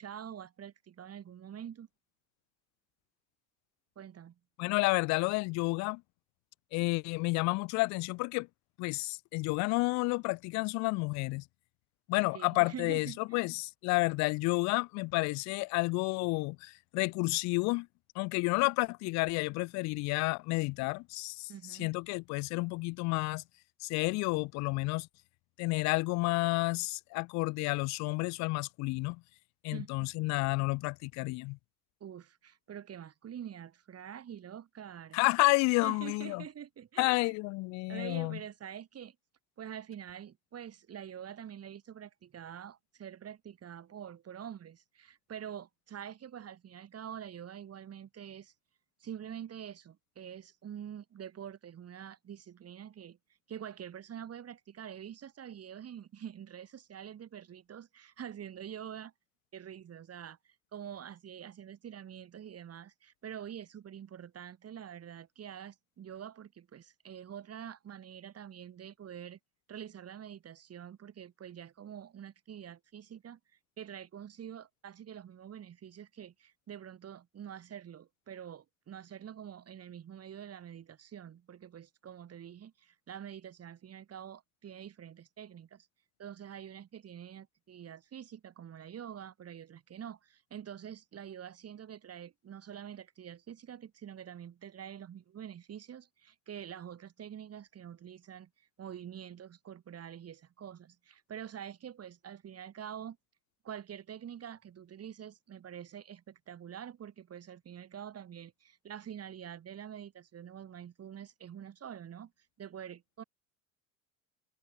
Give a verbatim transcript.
escuchado o has practicado en algún momento? Cuéntame. Bueno, la verdad lo del yoga eh, me llama mucho la atención porque pues el yoga no lo practican son las mujeres. Bueno, Sí. aparte de eso, pues la verdad el yoga me parece algo recursivo, aunque yo no lo practicaría, yo preferiría meditar. S- Ujú. Siento que puede ser un poquito más serio o por lo menos tener algo más acorde a los hombres o al masculino. Ujú. Entonces, nada, no lo practicaría. Uf, pero qué masculinidad frágil, Oscar. ¡Ay, Dios mío! ¡Ay, Dios Oye, mío! pero sabes que, pues al final, pues la yoga también la he visto practicada, ser practicada por, por hombres. Pero sabes que, pues al fin y al cabo, la yoga igualmente es simplemente eso, es un deporte, es una disciplina que, que cualquier persona puede practicar. He visto hasta videos en, en redes sociales de perritos haciendo yoga, qué risa, o sea, como así, haciendo estiramientos y demás. Pero oye, es súper importante la verdad que hagas yoga porque pues es otra manera también de poder realizar la meditación porque pues ya es como una actividad física que trae consigo casi que los mismos beneficios que de pronto no hacerlo, pero no hacerlo como en el mismo medio de la meditación, porque pues como te dije, la meditación al fin y al cabo tiene diferentes técnicas. Entonces hay unas que tienen actividad física como la yoga, pero hay otras que no. Entonces, la yoga siento que trae no solamente actividad física, que- sino que también te trae los mismos beneficios que las otras técnicas que no utilizan movimientos corporales y esas cosas. Pero sabes que, pues, al fin y al cabo, cualquier técnica que tú utilices me parece espectacular porque, pues, al fin y al cabo también la finalidad de la meditación o el mindfulness es una sola, ¿no? De poder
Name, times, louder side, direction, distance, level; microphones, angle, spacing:
voice 1, 0.0-1.9 3.9-4.3 12.3-13.5 21.5-21.9 29.7-29.9 32.0-35.2 35.7-37.3 37.9-39.1 39.6-48.5 49.0-53.2 53.5-59.1 59.5-69.4 69.7-73.4 73.8-85.9 86.2-103.2 103.6-112.3 112.6-113.2, right 9 dB, 35° right, 5.2 m, -46 dB
voice 2, 4.6-6.0 6.7-8.5 8.8-11.4 12.1-17.9 18.2-23.4 23.8-25.1 25.6-29.2 29.6-31.6 35.1-36.4 37.0-38.4, left 25 dB, 45° left, 0.5 m, -30 dB
hypercardioid pair, 75°, 41 cm